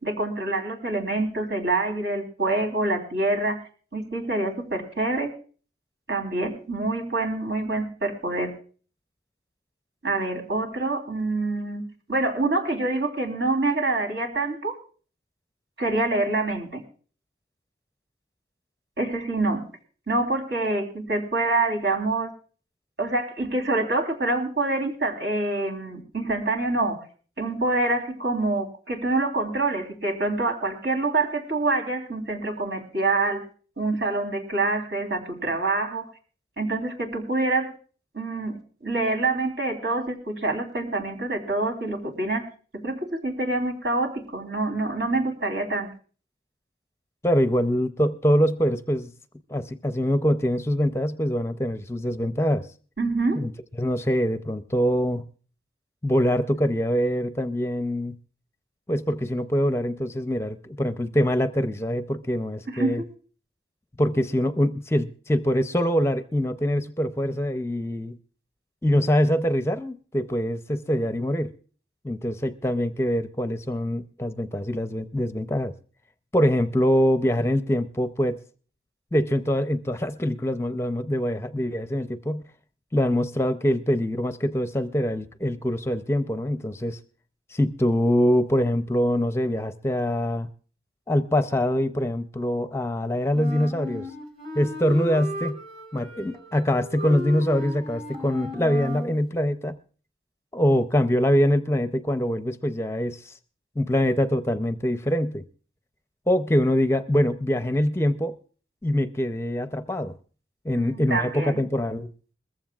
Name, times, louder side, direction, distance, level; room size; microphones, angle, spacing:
voice 1, 0.0-3.6 3.9-5.3 6.1-8.5 10.0-11.8 12.1-14.8 15.8-16.8 19.0-19.6 20.1-22.3 23.0-27.0 27.4-33.5 33.8-36.1 36.6-37.7 38.1-42.4 42.7-45.9 53.0-53.4 62.7-63.1 110.7-111.6, right 2 dB, 75° right, 3.5 m, -26 dB
voice 2, 47.2-49.1 49.5-52.7 53.4-53.5 53.8-55.2 56.0-58.2 58.9-63.0 64.0-68.2 68.8-71.5 72.0-75.7 76.3-78.4 79.1-82.4 82.9-87.0 87.5-90.5 91.1-94.1 94.5-95.6 95.9-99.8 100.5-103.3 103.8-105.4 106.3-108.3 108.8-110.1 110.6-112.1, equal, 15° left, 0.5 m, -24 dB
Wind instrument woodwind instrument, 93.3-99.2, left 1 dB, 35° right, 2.3 m, -35 dB
21.5 x 15.0 x 2.4 m
head